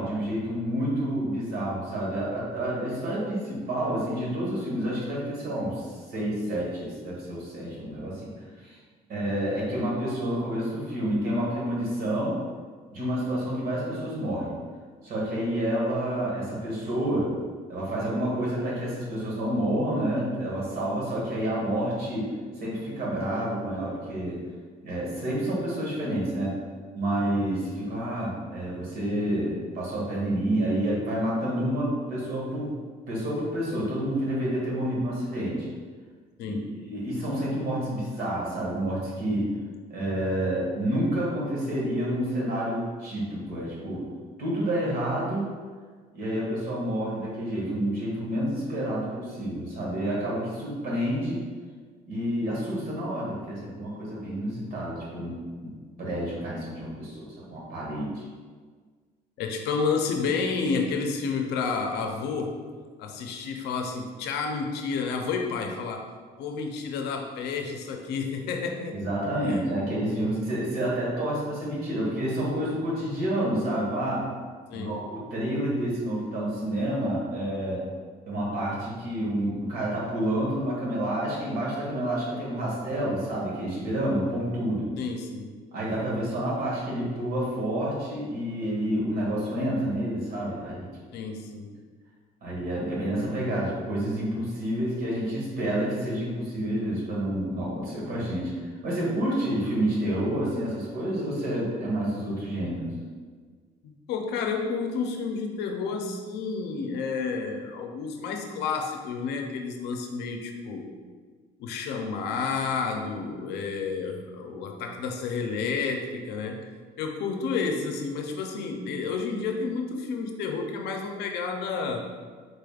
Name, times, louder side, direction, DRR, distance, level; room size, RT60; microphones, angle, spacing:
voice 1, 0.0-8.3 8.6-8.8 9.1-12.4 12.9-14.5 15.0-17.3 17.7-22.3 22.6-24.4 24.8-26.6 26.9-32.7 33.1-35.7 36.4-36.6 36.8-39.5 39.9-44.1 44.4-45.5 46.1-51.4 52.1-55.4 55.6-55.7 56.0-58.2 68.9-74.3 74.7-77.8 78.3-84.9 85.7-90.9 92.4-102.9, right 1 dB, 60° right, -5 dB, 1.4 m, -29 dB
voice 2, 59.4-62.6 63.0-66.1 66.4-69.0 69.4-69.7 74.7-75.0 85.0-85.5 91.1-91.7 103.8-110.9 111.6-116.6 117.0-122.0, left 5 dB, 80° left, 3 dB, 0.5 m, -30 dB
4.0 x 3.3 x 2.3 m, 1.5 s
cardioid pair, 110°, 17 cm